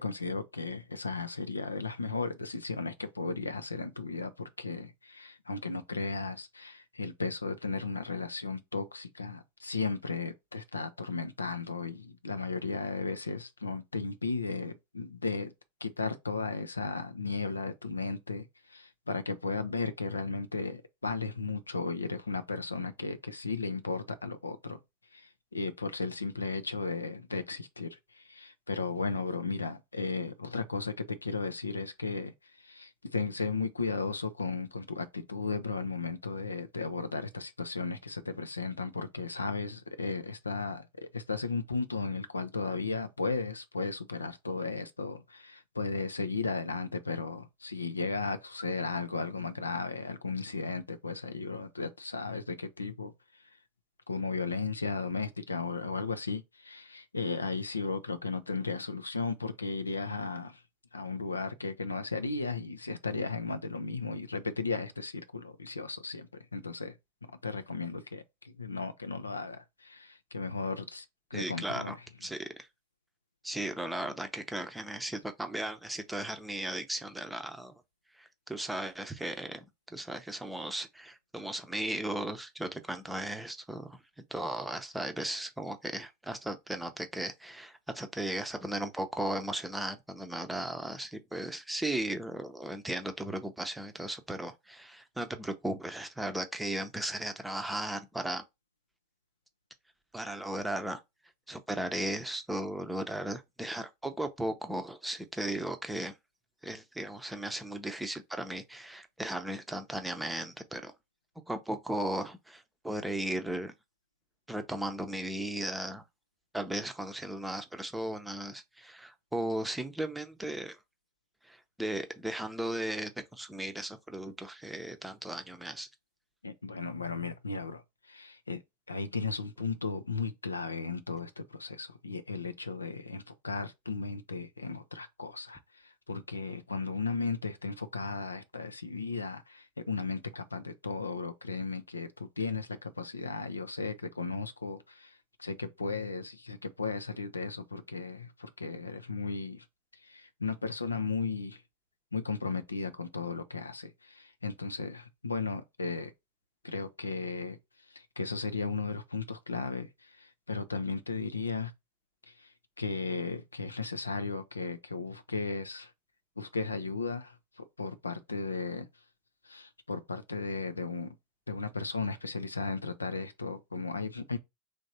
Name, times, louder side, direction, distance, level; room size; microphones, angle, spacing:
voice 1, 0.0-15.5 15.8-24.8 25.1-32.3 32.6-53.1 54.1-60.6 60.9-67.0 67.4-71.1 71.3-72.0 126.4-127.8 128.1-128.6 128.9-145.1 145.4-149.6 150.0-151.6 152.1-156.1 156.6-157.6 157.9-161.7 162.3-162.5 162.8-165.9 166.4-168.9 169.4-171.1 171.5-174.4, left 4 dB, 85° left, 0.3 m, -35 dB
voice 2, 71.3-72.0 72.2-72.7 73.4-77.7 78.2-79.6 79.9-84.0 84.3-98.4 100.1-101.0 101.5-106.2 106.6-110.9 111.5-113.7 114.5-116.0 116.5-120.8 121.4-125.9, right 1 dB, 5° right, 0.6 m, -36 dB
3.2 x 2.6 x 4.1 m
figure-of-eight pair, 85°, 0 cm